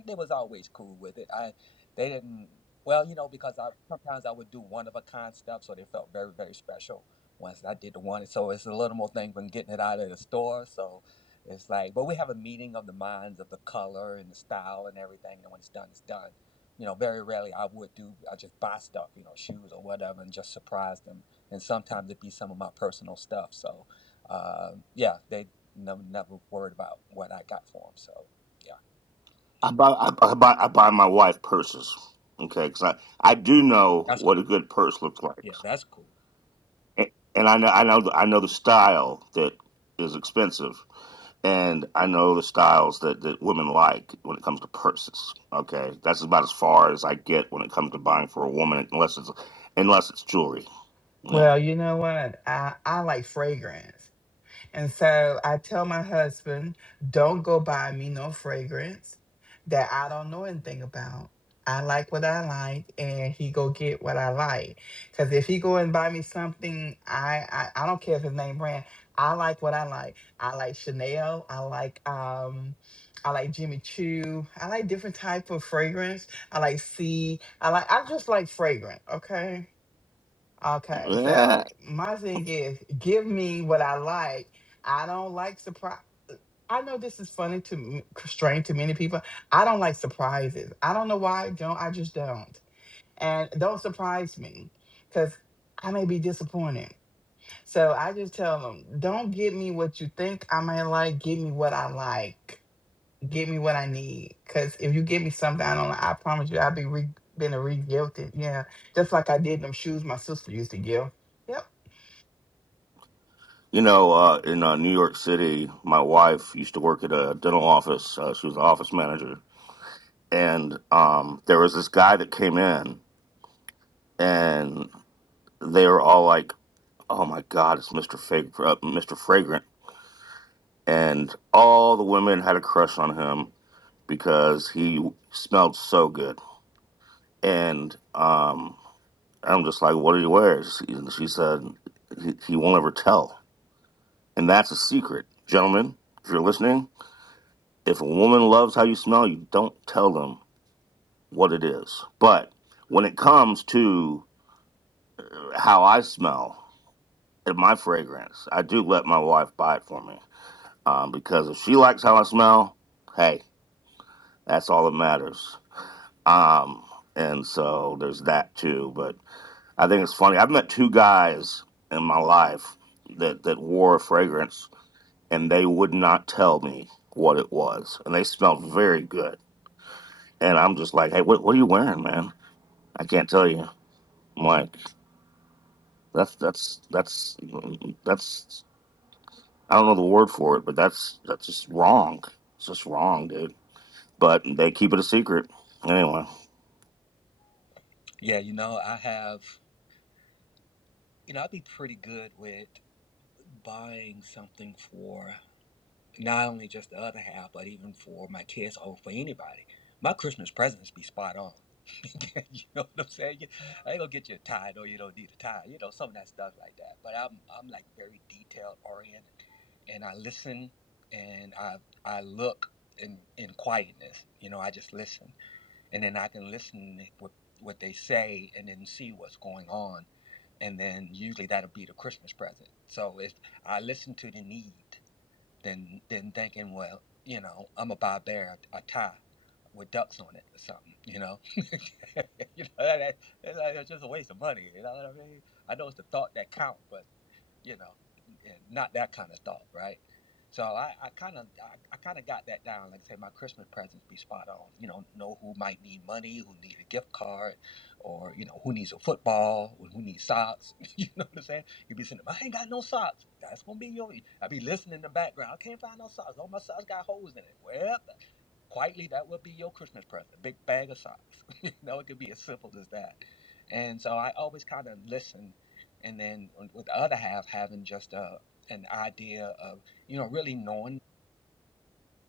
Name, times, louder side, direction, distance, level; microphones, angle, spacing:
voice 1, 0.0-2.6 2.8-7.0 7.4-16.3 16.8-21.2 21.5-25.5 25.7-28.3 28.6-28.8 34.1-34.2 35.4-36.1 198.2-199.6 199.9-200.3 201.3-202.7 203.4-205.5 206.1-211.6 211.9-219.2 219.5-220.7 221.1-221.8 222.0-222.6 223.0-227.3 227.6-232.5 232.9-234.7 235.6-237.0 237.3-239.2 239.7-245.4 245.7-247.0 247.6-247.9 248.3-250.0 250.5-263.1 263.4-268.3 268.7-278.4 278.7-281.0, left 4 dB, 85° left, 4.9 m, -36 dB
voice 2, 29.6-32.1 32.4-33.0 33.2-35.3 37.0-37.1 37.3-39.5 40.0-50.7 51.2-51.4 81.1-81.6 113.7-119.4 119.8-120.0 120.3-123.0 124.2-124.9 125.6-126.4 127.1-129.6 130.2-130.4 130.9-133.5 134.1-136.5 137.4-138.7 139.4-141.7 142.2-143.4 144.4-145.2 145.5-145.9 146.2-146.9 147.9-150.4 151.3-152.5 152.9-154.2 155.3-156.5 157.5-160.5 160.9-162.7 163.1-163.4 164.5-171.6 171.9-172.7 173.2-174.7 175.3-176.8 177.2-179.3 179.8-180.1 180.4-182.3 183.0-183.7 184.4-184.9 186.1-188.6 189.7-192.2 192.6-193.5 194.2-195.5 195.8-196.4, right 2 dB, 45° right, 1.1 m, -21 dB
voice 3, 51.3-53.9 54.5-59.0 59.5-61.3 61.7-70.1 70.4-79.7 80.6-81.6 81.9-84.4 84.8-86.0 86.3-86.4 86.7-92.5 92.9-94.7 95.1-95.4 95.8-96.9 97.4-102.6 103.2-111.1 111.5-111.7, left 1 dB, 10° left, 6.3 m, -27 dB
wide cardioid pair, 50°, 9 cm